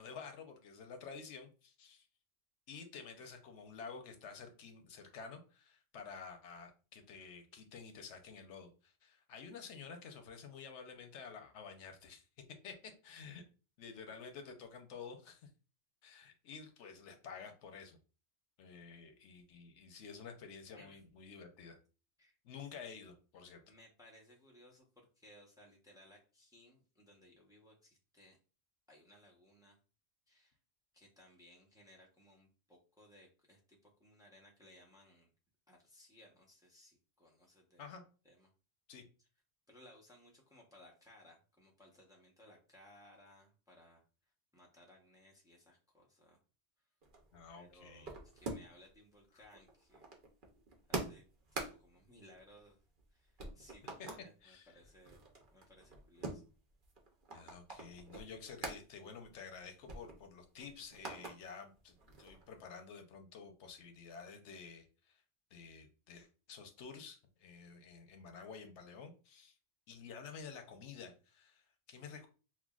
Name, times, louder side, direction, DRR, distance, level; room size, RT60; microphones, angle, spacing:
voice 1, 0.0-2.1 2.7-12.2 12.6-13.4 13.8-15.5 16.0-18.0 18.6-21.8 22.4-23.6 37.8-38.0 38.9-39.0 47.3-48.1 54.0-54.1 54.4-54.7 57.3-65.2 65.5-69.5 69.9-72.3, left 5 dB, 85° left, 5 dB, 1.0 m, -51 dB
voice 2, 23.7-28.4 28.9-29.8 30.3-30.6 30.9-35.3 35.7-37.9 38.2-38.5 39.7-44.0 44.5-46.4 47.6-50.1 50.9-51.3 51.5-52.8 53.1-55.2 55.5-56.5, left 1 dB, 5° right, -2 dB, 0.8 m, -62 dB
sound 1, 47.0-48.9 49.2-53.1 53.4-54.3 54.7-58.8 59.2-59.3 59.6-61.4 61.8-62.6, right 2 dB, 50° right, 0.9 m, -46 dB
5.7 x 2.1 x 2.3 m, 0.35 s
omnidirectional pair, 1.1 m